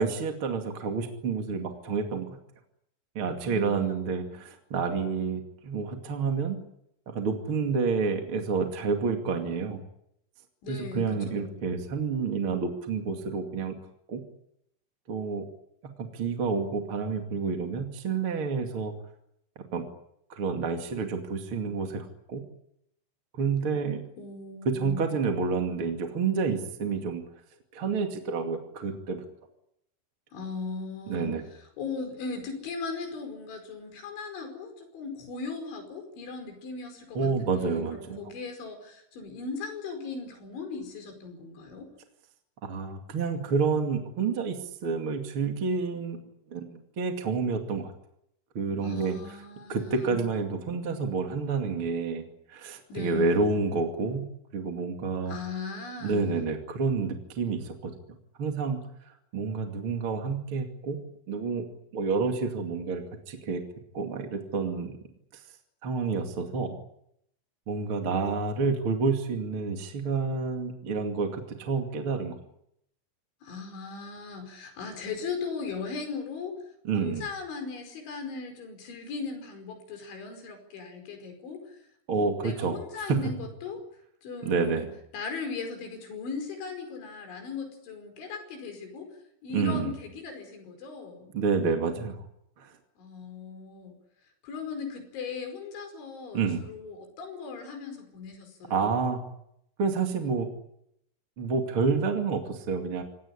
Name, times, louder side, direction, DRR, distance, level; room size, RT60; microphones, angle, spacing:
voice 1, 0.0-2.4 3.1-6.6 7.1-9.8 10.7-13.8 14.1-14.2 15.1-15.5 16.0-18.9 19.7-19.8 20.3-22.4 23.3-24.0 24.6-27.2 27.7-29.2 31.1-31.4 37.1-38.2 42.6-46.2 46.5-47.9 48.5-49.4 49.7-54.2 54.5-55.4 56.0-57.9 58.4-58.8 59.3-61.0 61.3-61.6 61.9-63.6 63.9-64.9 65.8-66.8 67.7-72.4 76.8-77.2 82.1-82.8 84.4-84.9 89.5-89.9 91.3-92.2 92.6-92.7 96.3-96.6 98.7-99.2 99.8-100.5 101.4-103.0, right 4 dB, 40° right, 4 dB, 2.0 m, -29 dB
voice 2, 3.4-4.4 10.6-11.6 24.2-25.1 30.3-41.9 48.8-50.2 52.9-53.5 55.3-56.4 73.4-76.6 76.9-81.8 82.1-83.8 84.2-84.9 85.1-89.1 89.4-91.3 93.0-94.0 94.4-98.9, left 4 dB, 65° left, 6 dB, 7.3 m, -38 dB
25.5 x 19.0 x 10.0 m, 0.77 s
omnidirectional pair, 5.9 m